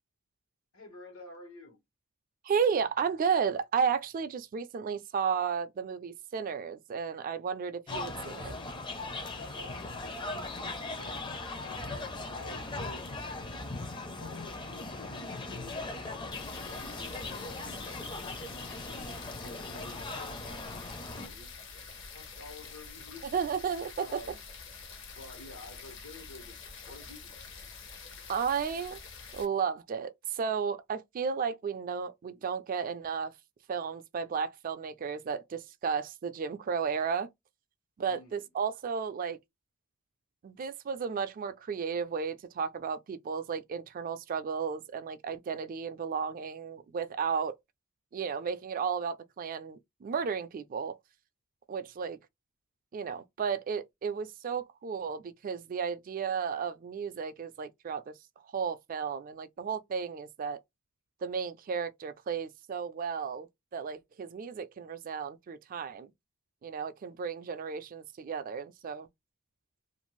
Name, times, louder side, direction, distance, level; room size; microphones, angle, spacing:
voice 1, 0.7-1.8 9.3-11.2 11.6-13.2 13.9-19.1 19.4-20.7 21.2-21.5 22.1-23.3 23.9-24.4 25.1-27.5 38.0-38.5, left 2 dB, 80° left, 1.2 m, -50 dB
voice 2, 2.4-8.6 23.3-24.2 28.3-29.0 29.3-33.3 33.7-37.3 38.0-39.4 40.4-47.6 48.1-51.0 51.7-52.2 52.9-58.2 58.5-60.6 61.2-66.1 66.6-69.1, right 6 dB, 40° right, 0.3 m, -33 dB
sound 1, 7.9-21.3, left 2 dB, 25° left, 0.5 m, -39 dB
sound 2, 16.3-29.5, left 5 dB, 60° left, 0.8 m, -47 dB
2.6 x 2.3 x 3.0 m
head